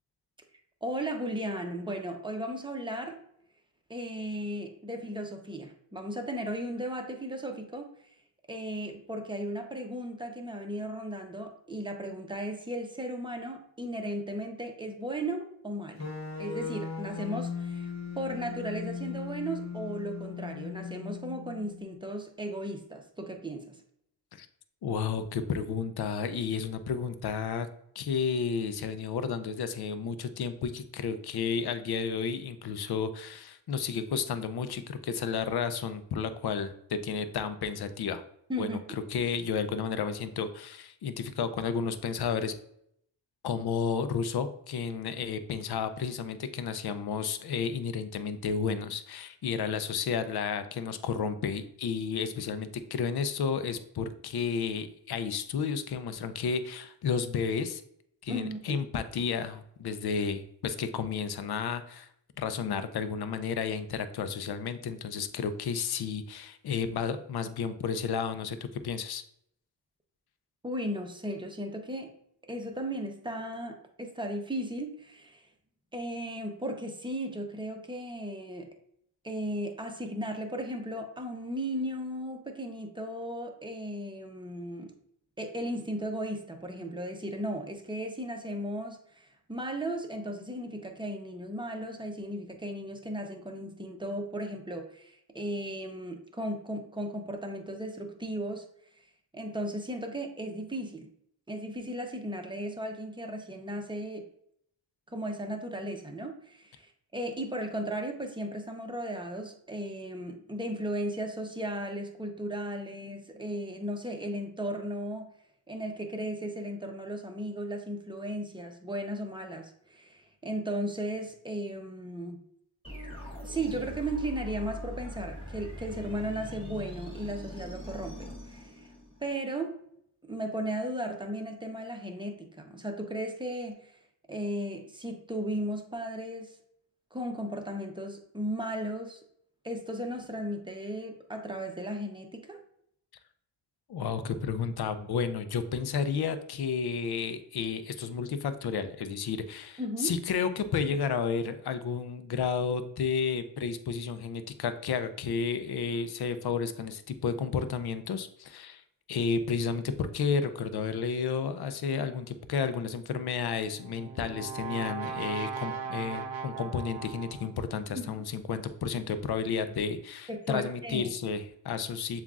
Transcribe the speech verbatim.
Hola Julián, bueno, hoy vamos a hablar eh, de filosofía. Vamos a tener hoy un debate filosófico eh, porque hay una pregunta que me ha venido rondando y la pregunta es si el ser humano inherentemente es bueno o malo. Es decir, ¿nacemos por naturaleza siendo buenos o lo contrario? ¿Nacemos como con instintos egoístas? ¿Tú qué piensas? Wow, qué pregunta. Y es una pregunta que se ha venido abordando desde hace mucho tiempo y que creo que al día de hoy incluso nos sigue costando mucho y creo que esa es la razón por la cual te tiene tan pensativa. Bueno, creo que yo de alguna manera me siento identificado con algunos pensadores como Rousseau, quien eh, pensaba precisamente que nacíamos eh, inherentemente buenos y era la sociedad la que nos corrompe. Y especialmente creo en esto es porque hay estudios que demuestran que los bebés Ujú, tienen ujú. empatía desde pues que comienzan a razonar de alguna manera y a interactuar socialmente. Entonces creo que sí eh, va más bien por ese lado. No sé tú qué piensas. Uy, no sé, yo siento que eso también está, está difícil. Eh, porque sí, yo creo que eh, asignarle, por ejemplo, a un niño pequeñito eh, mm, e- el instinto egoísta, por ejemplo, decir, no, es que si nacemos malos, entonces significa que hay niños malos, ahí significa que hay niños que nacen con instinto, por ejemplo, em, con, con con comportamientos destructivos. Entonces siento que es difícil, es difícil asignarle eso a alguien que recién nace como esa naturaleza, ¿no? Eh, y por el contrario, pues siempre estamos rodeados eh, de influencias sociales, culturales, eh, no sé, el entorno en el que creces, el entorno de los amigos, las influencias, buenas o malas. Entonces, em, sí, yo creo que me inclinaría más por pensar que el, que el ser humano nace bueno y la sociedad lo corrompe. Pero me pone a dudar también el tema de la genética. O sea, ¿tú crees que eh, si tuvimos padres con comportamientos malos, esto se nos transmite a través de la genética? Wow, qué pregunta. Bueno, yo pensaría que eh, esto es multifactorial, es decir, sí Ujú, creo que puede llegar a haber algún grado de predisposición genética que haga que eh, se favorezcan este tipo de comportamientos, eh, precisamente porque recuerdo haber leído hace algún tiempo que algunas enfermedades mentales tenían eh, com- eh, un componente genético importante, hasta un ujú. cincuenta por ciento de probabilidad de Qué fuerte. transmitirse a sus hijos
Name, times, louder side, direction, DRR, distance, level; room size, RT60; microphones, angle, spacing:
voice 1, 0.8-3.2 3.9-8.2 8.5-16.1 16.4-23.8 38.5-38.8 58.3-58.8 70.6-72.1 72.4-75.5 75.9-78.8 79.2-84.9 85.4-98.6 98.9-99.1 99.3-101.1 101.5-104.3 105.1-115.3 115.7-122.4 123.4-128.9 129.2-129.7 130.2-134.0 134.3-136.6 137.1-139.2 139.6-142.6 149.8-150.2 167.9-168.2 170.3-171.1, right 1 dB, 10° right, 4 dB, 0.7 m, -36 dB
sound 1, 16.0-22.0, left 6 dB, 35° left, 1.1 m, -38 dB
voice 2, 24.8-27.7 27.9-38.2 38.6-38.8 39.1-42.5 43.4-57.8 58.2-62.1 62.4-69.2 143.9-158.8 159.1-172.2, left 6 dB, 60° left, 11 dB, 0.5 m, -32 dB
sound 2, 122.8-129.3, equal, 10° left, 1.3 m, -42 dB
Brass instrument, 163.6-167.7, right 6 dB, 75° right, 0.7 m, -38 dB
7.1 x 2.4 x 2.4 m, 0.70 s
cardioid pair, 60°, 45 cm